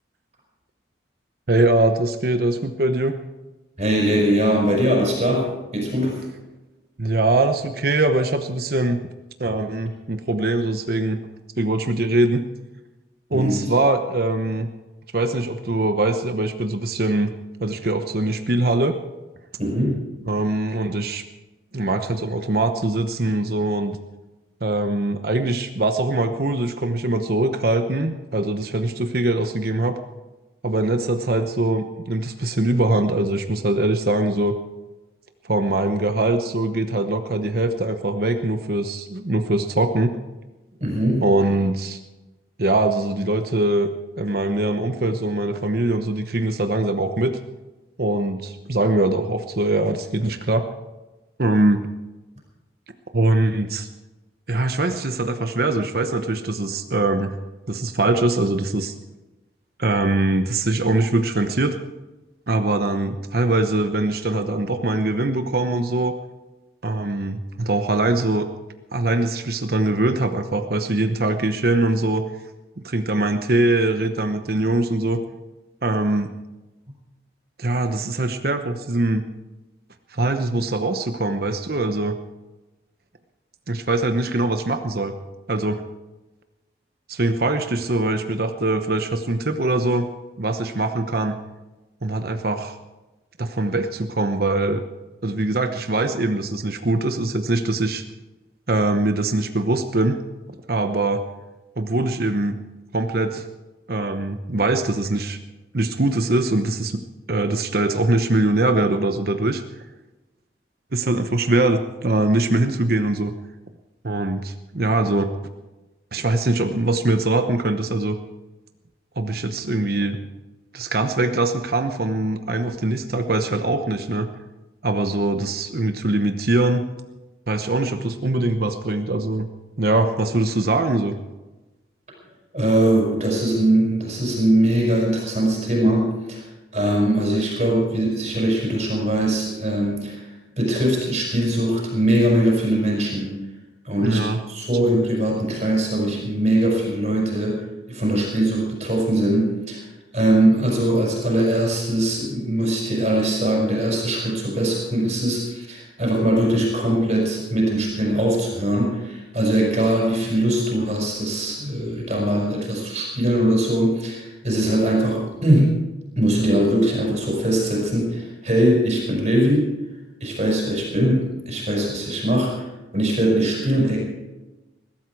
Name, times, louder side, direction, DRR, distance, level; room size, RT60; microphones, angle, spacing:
voice 1, 1.5-3.2 7.0-9.0 9.4-11.2 11.6-12.4 13.3-14.7 15.1-17.3 17.6-19.0 20.3-21.2 21.7-24.0 24.6-30.0 30.6-34.6 35.4-40.2 41.2-42.0 42.6-43.9 44.2-47.4 48.0-50.7 51.4-51.8 53.1-53.9 54.5-57.4 57.7-58.9 59.8-61.8 62.5-66.1 66.8-68.5 68.9-72.3 72.8-75.2 75.8-76.3 77.6-79.2 80.1-82.2 83.7-85.1 85.5-85.8 87.1-90.1 90.4-91.4 92.0-92.8 93.4-94.8 95.2-98.0 98.7-100.2 100.7-101.2 101.8-102.6 102.9-103.5 103.9-105.4 105.7-107.0 107.3-109.6 110.9-113.3 114.0-115.3 116.1-118.2 119.2-120.2 120.7-124.3 124.8-126.8 127.5-129.5 129.8-131.1 144.0-144.4, right 2 dB, 55° right, 7 dB, 1.0 m, -22 dB
voice 2, 3.8-6.2 13.3-13.7 19.6-20.0 40.8-41.2 132.5-140.3 140.6-143.4 143.8-147.6 147.9-149.8 150.1-165.7 166.2-169.7 170.2-172.6 172.9-174.0, right 1 dB, 40° right, 0 dB, 5.3 m, -21 dB
21.0 x 13.0 x 4.8 m, 1.1 s
head